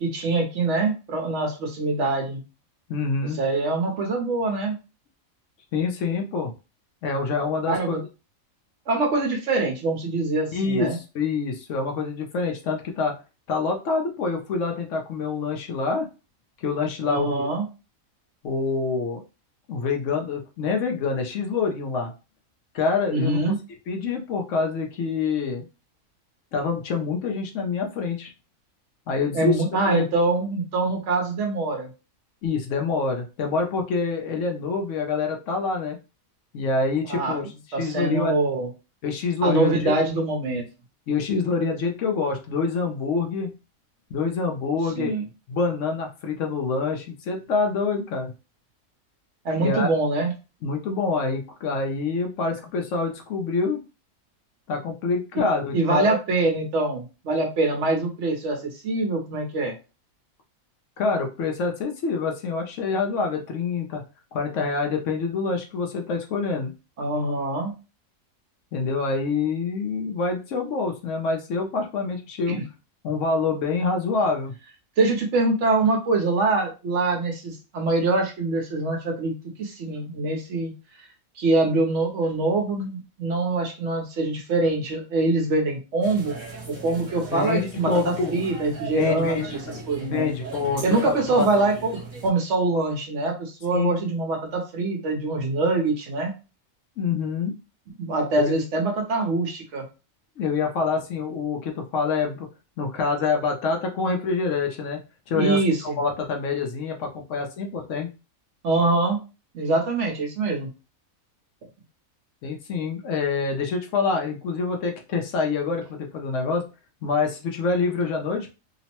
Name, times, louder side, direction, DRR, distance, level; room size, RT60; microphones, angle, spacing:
voice 1, 0.0-2.4 3.4-4.7 7.7-8.0 8.9-11.0 17.0-17.6 23.1-23.6 29.3-31.9 37.1-37.4 37.7-38.7 39.4-40.6 45.0-45.3 49.4-50.3 55.3-55.4 55.7-59.7 67.0-67.7 72.5-72.6 75.0-79.3 79.6-80.7 81.4-86.4 86.7-90.3 90.8-96.3 98.0-99.8 105.3-106.0 108.6-109.2 109.5-110.7, right 2 dB, 65° right, 2 dB, 0.9 m, -24 dB
voice 2, 2.9-3.4 5.7-6.5 7.0-7.9 10.5-13.1 13.5-16.1 16.6-17.5 18.4-19.2 19.7-22.1 22.7-23.4 23.9-25.7 26.5-28.3 29.1-30.1 32.4-36.0 36.5-37.5 37.8-38.4 39.0-39.9 40.5-40.6 41.1-43.5 44.1-45.1 45.5-48.3 49.6-49.9 50.6-53.8 54.7-56.2 61.0-64.0 64.3-66.7 68.7-72.6 73.0-74.5 87.3-88.4 89.0-89.8 90.1-91.4 93.7-93.9 97.0-97.6 98.4-98.5 100.4-102.5 102.8-105.0 105.3-108.1 112.4-116.7 117.0-118.5, left 4 dB, 70° left, 2 dB, 0.9 m, -26 dB
sound 1, 86.0-92.3, right 3 dB, 45° right, 1.2 m, -38 dB
2.9 x 2.0 x 2.8 m, 0.30 s
omnidirectional pair, 1.5 m